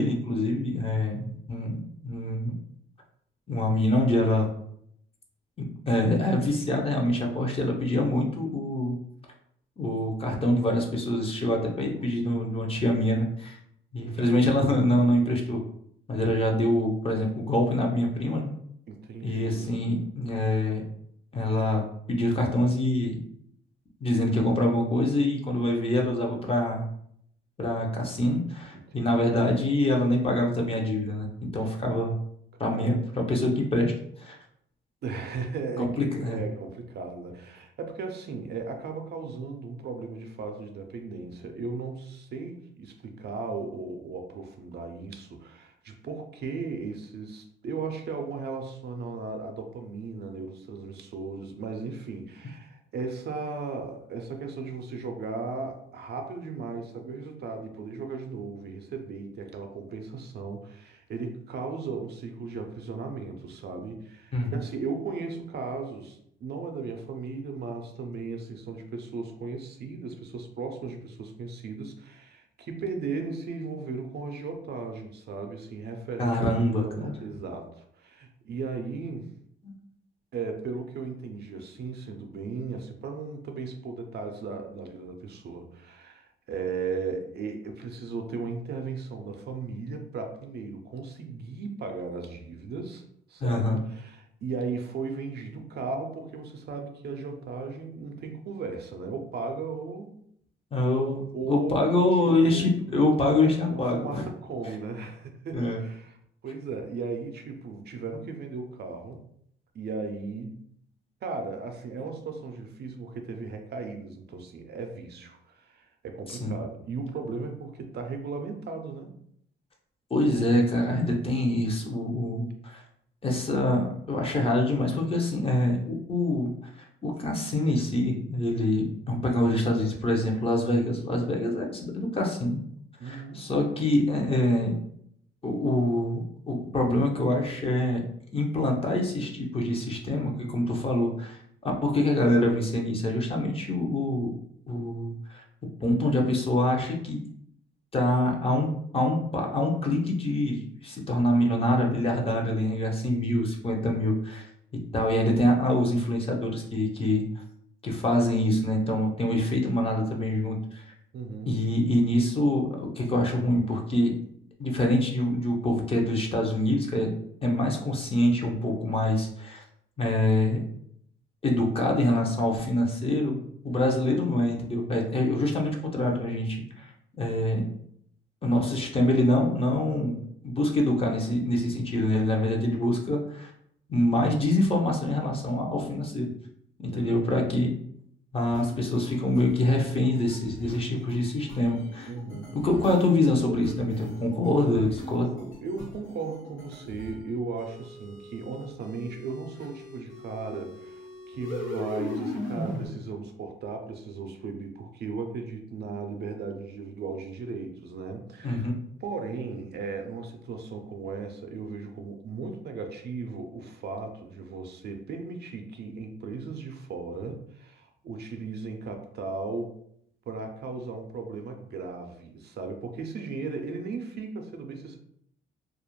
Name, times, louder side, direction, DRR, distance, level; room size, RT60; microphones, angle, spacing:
voice 1, 0.0-2.5 3.5-4.5 5.6-9.0 9.8-13.6 13.9-15.6 16.1-18.5 19.2-20.8 21.3-23.2 24.0-26.8 27.6-31.3 31.5-32.1 32.6-33.9 34.2-34.4 35.8-36.4 64.3-64.6 76.2-77.1 79.6-79.7 93.4-93.8 100.7-104.3 105.5-105.8 116.3-116.5 120.1-122.8 123.2-126.5 127.0-132.6 133.0-134.8 135.4-138.0 138.3-141.4 141.6-144.3 144.7-145.4 145.8-147.2 147.9-148.7 148.9-154.5 154.9-157.3 157.8-160.9 161.5-164.1 164.6-167.1 167.4-169.6 170.0-170.6 171.4-176.9 177.2-177.7 178.4-180.2 180.4-183.5 183.9-186.3 186.8-187.7 188.3-192.1 192.5-195.3 208.4-208.8, left 1 dB, 30° left, 1 dB, 0.6 m, -25 dB
voice 2, 14.0-14.3 18.9-19.8 28.7-29.1 32.6-33.0 35.0-79.3 80.3-93.0 93.3-100.1 101.3-102.8 103.7-106.2 106.4-109.2 109.7-110.6 111.2-119.1 133.0-133.5 154.1-154.2 161.1-161.6 173.7-174.1 186.9-187.5 192.1-192.6 195.2-208.7 209.0-219.7 220.3-225.0, right 4 dB, 55° right, 4 dB, 0.5 m, -36 dB
Game Setup, 188.5-197.2 197.6-202.9, left 1 dB, 80° left, 1.0 m, -39 dB
2.3 x 2.0 x 3.0 m, 0.67 s
cardioid pair, 90°, 20 cm